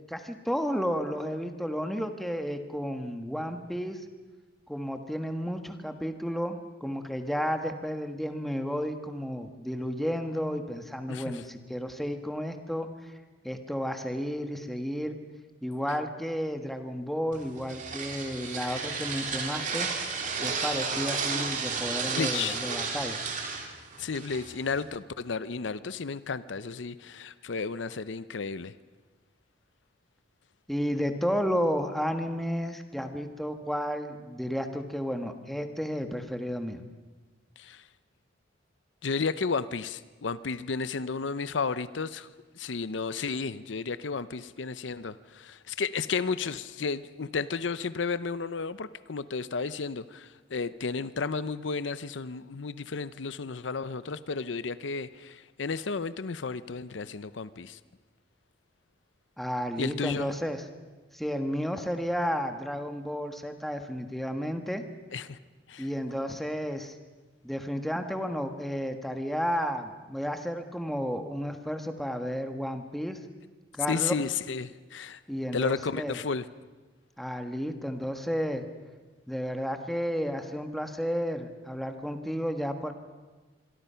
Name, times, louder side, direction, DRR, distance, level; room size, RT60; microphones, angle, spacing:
voice 1, 0.1-4.0 4.7-13.1 13.4-15.2 15.6-19.9 20.4-23.2 30.7-36.8 59.4-60.7 61.1-64.8 65.8-66.9 67.4-73.2 73.8-74.1 75.3-76.2 77.2-78.6 79.3-82.9, equal, ahead, 6 dB, 1.5 m, -32 dB
voice 2, 11.1-11.4 22.1-22.6 24.0-28.7 37.6-37.8 39.0-42.3 42.6-57.8 59.8-60.3 65.1-65.4 65.7-65.9 73.9-75.2 75.5-76.4, left 5 dB, 80° left, 15 dB, 0.7 m, -33 dB
sound 1, 17.3-24.8, right 5 dB, 45° right, 2.7 m, -33 dB
26.0 x 23.0 x 5.7 m, 1.3 s
head